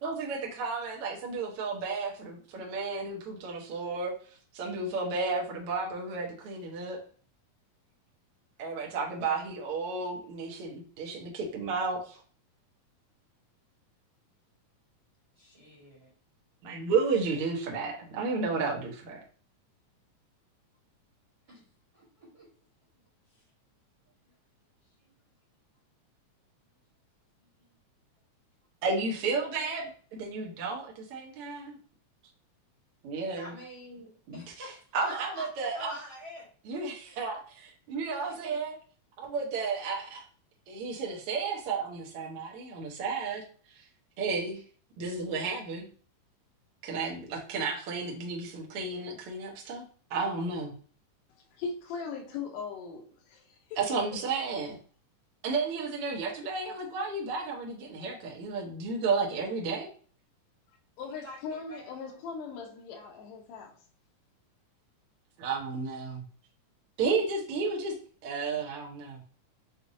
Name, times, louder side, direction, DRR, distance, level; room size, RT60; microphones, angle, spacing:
voice 1, 0.0-4.1 4.5-7.0 8.6-12.2 16.6-19.2 28.8-31.8 33.0-33.5 34.3-35.9 36.7-38.8 39.2-40.2 40.7-43.4 43.7-43.8 44.2-44.6 45.0-45.8 46.8-49.8 50.1-50.7 53.8-54.8 55.4-59.9 65.4-66.3 67.0-67.9 68.2-69.2, right 4 dB, 65° right, 0 dB, 1.4 m, -32 dB
voice 2, 15.4-16.1 21.5-21.6 21.9-22.5 22.9-23.0 23.3-23.4 24.2-24.3 25.0-25.2 27.4-27.8 33.4-34.8 35.0-37.2 38.2-38.6 61.1-62.2, equal, 45° right, -6 dB, 1.5 m, -48 dB
voice 3, 51.5-54.2 61.0-63.8, left 5 dB, 90° left, 0 dB, 2.3 m, -39 dB
6.4 x 2.5 x 2.7 m, 0.43 s
omnidirectional pair, 3.7 m